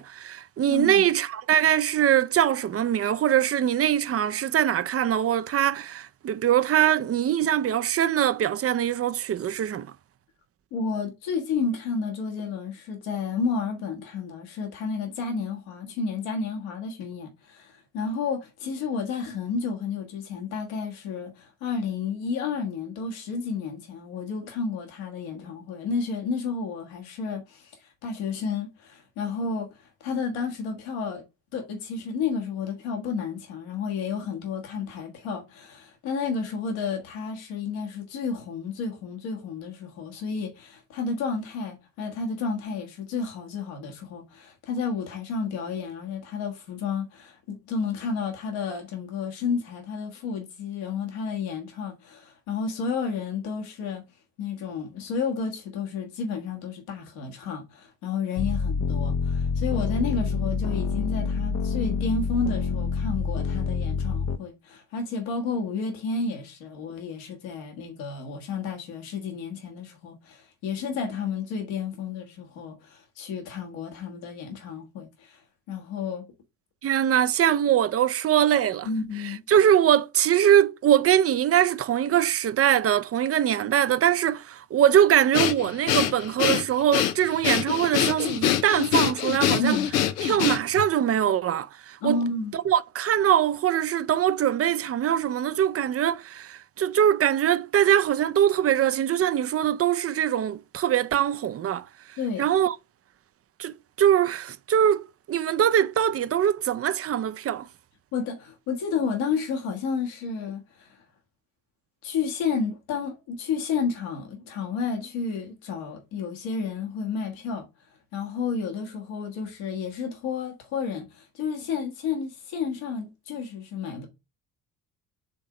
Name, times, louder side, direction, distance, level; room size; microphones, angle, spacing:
voice 1, 0.0-9.9 76.8-78.9 79.5-89.8 90.2-92.2 92.5-101.9 102.4-102.8 103.6-107.7, right 10 dB, 30° right, 0.5 m, -22 dB
voice 2, 0.7-1.1 10.7-31.2 31.5-54.0 54.4-75.4 75.7-76.2 78.8-79.4 89.6-89.9 92.0-92.5 102.2-102.5 108.1-111.0 112.0-117.6 118.1-124.1, left 5 dB, 70° left, 1.6 m, -31 dB
sound 1, 58.4-64.4, left 5 dB, 35° left, 0.6 m, -27 dB
Breathing, 85.3-90.9, left 10 dB, 90° left, 0.6 m, -24 dB
5.9 x 3.7 x 4.9 m
hypercardioid pair, 50°, 48 cm